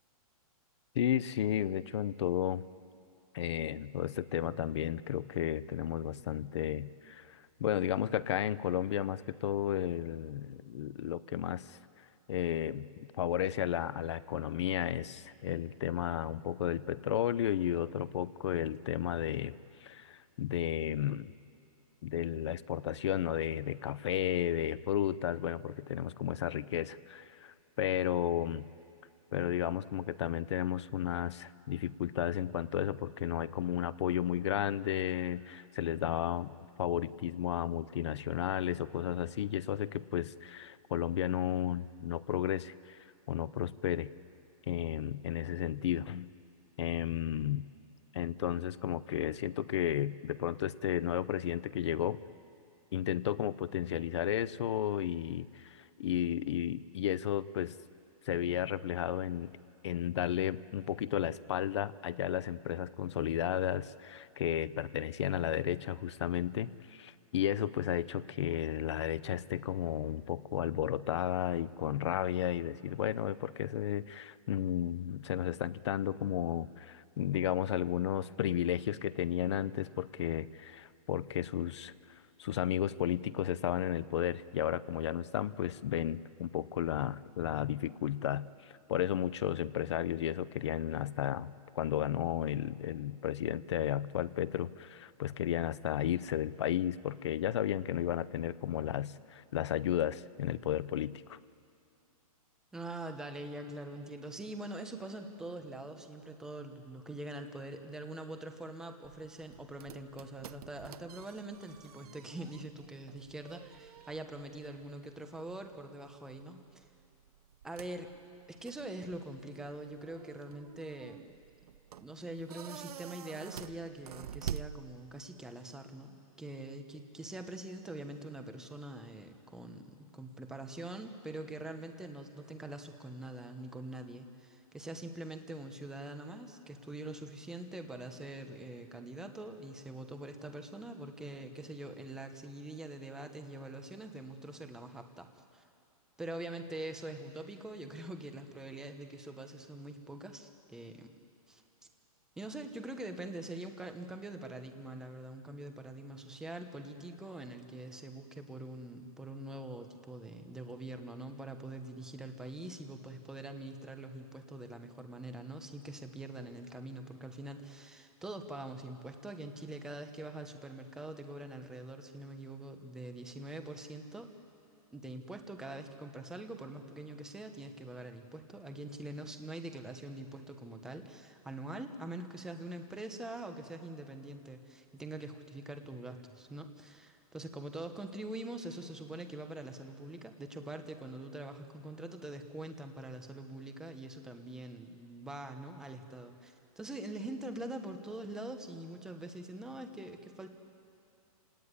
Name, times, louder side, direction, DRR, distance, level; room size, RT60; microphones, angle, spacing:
voice 1, 0.9-2.6 3.3-11.8 12.3-12.9 13.2-21.3 22.0-28.7 29.3-36.5 36.8-43.0 43.3-44.1 44.7-46.3 46.8-47.6 48.1-52.2 52.9-57.7 58.3-59.5 59.8-81.9 82.4-101.4, left 11 dB, 50° left, 17 dB, 0.7 m, -33 dB
voice 2, 102.7-116.8 117.6-118.1 118.5-121.3 122.0-145.7 146.2-151.1 151.5-151.6 152.4-174.3 174.9-200.5, right 1 dB, 5° right, 6 dB, 1.0 m, -44 dB
sound 1, 109.0-125.4, right 9 dB, 90° right, 0.6 m, -48 dB
28.5 x 18.0 x 9.7 m, 2.6 s
hypercardioid pair, 170°, 19 cm